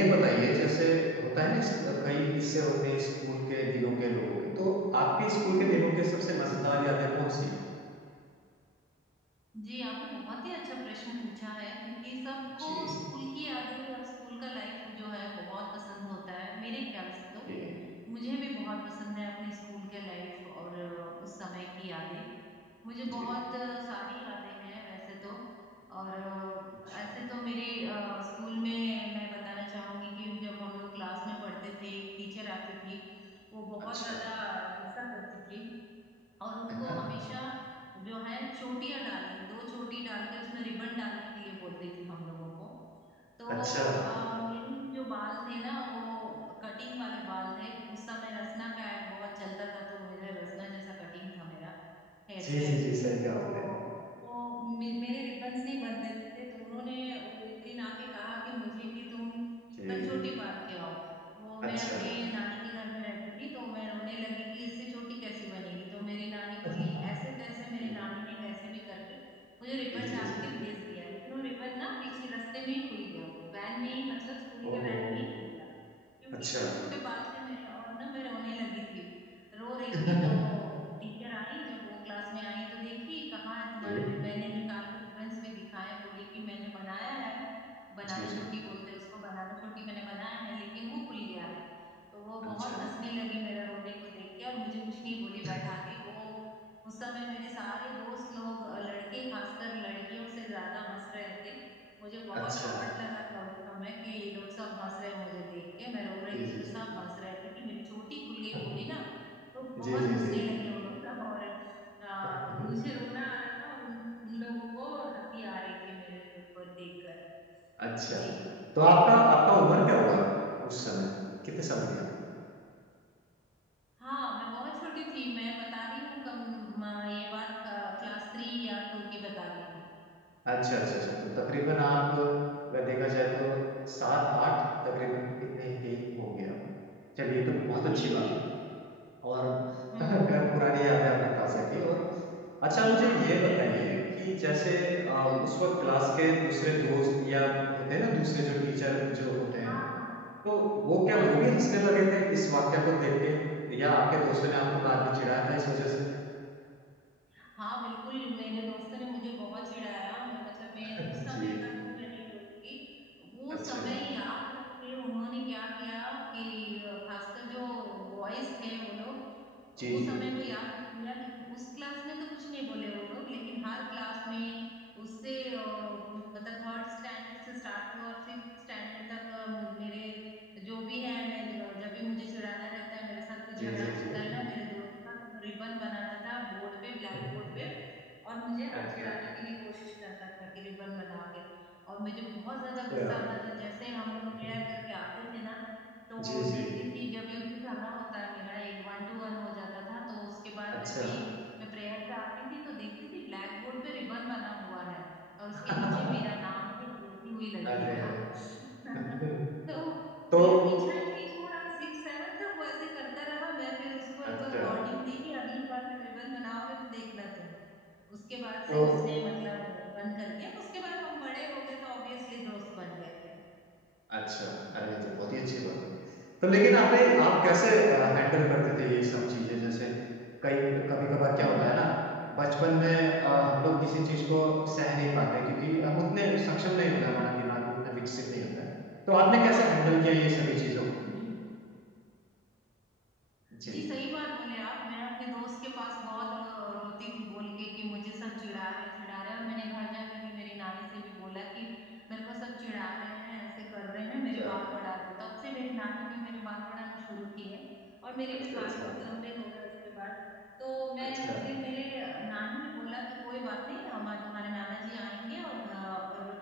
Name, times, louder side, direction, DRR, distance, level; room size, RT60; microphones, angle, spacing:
voice 1, 0.0-7.6 12.7-12.9 17.5-17.7 23.2-23.3 33.9-34.2 36.9-37.0 43.6-44.0 52.4-53.6 59.8-60.1 61.6-62.0 66.6-66.8 67.8-67.9 69.9-70.2 74.6-75.1 76.4-76.7 79.9-80.3 83.8-84.0 88.2-88.3 92.7-92.8 95.4-95.5 102.3-102.8 106.3-106.6 109.8-110.3 112.6-112.7 117.8-118.2 118.8-120.3 120.6-121.1 121.4-122.1 130.5-132.4 132.7-134.5 134.8-136.6 137.2-138.4 139.2-139.6 140.0-142.0 142.6-149.7 150.4-153.4 153.7-156.1 161.0-161.5 163.7-163.9 169.8-170.1 183.6-184.2 187.1-187.2 188.7-189.1 192.9-193.2 196.2-196.7 201.0-201.1 205.5-206.0 207.6-208.2 209.2-209.4 210.3-210.6 214.2-214.7 218.7-219.0 224.1-225.9 226.4-229.9 230.4-231.9 232.3-238.7 239.1-241.0 243.6-243.8 254.4-254.5 258.5-258.9 261.2-261.4, right 1 dB, 55° right, -3 dB, 2.0 m, -28 dB
voice 2, 1.9-2.2 5.4-6.1 9.5-17.5 18.1-22.2 22.8-25.4 25.9-33.0 33.5-35.7 36.4-37.6 37.9-42.7 43.4-51.7 52.3-52.8 53.3-53.9 54.2-59.4 59.9-69.2 69.6-75.7 76.2-79.1 79.5-87.4 87.9-91.6 92.1-96.3 96.8-101.6 102.0-109.1 109.5-111.5 112.0-117.2 118.1-118.5 124.0-129.9 132.6-132.7 137.8-138.6 139.9-140.2 142.7-143.9 145.2-145.5 149.6-150.2 151.1-151.4 157.3-162.8 163.2-169.2 169.8-174.6 174.9-180.2 180.5-187.8 188.2-191.4 191.9-195.6 196.1-201.2 201.6-205.0 205.4-209.2 209.7-210.0 210.3-217.5 218.1-223.4 231.4-231.7 236.9-237.3 239.5-239.7 241.0-241.5 243.6-257.6 258.0-260.2 260.6-266.3, equal, ahead, -7 dB, 1.7 m, -40 dB
10.0 x 6.4 x 6.2 m, 2.2 s
head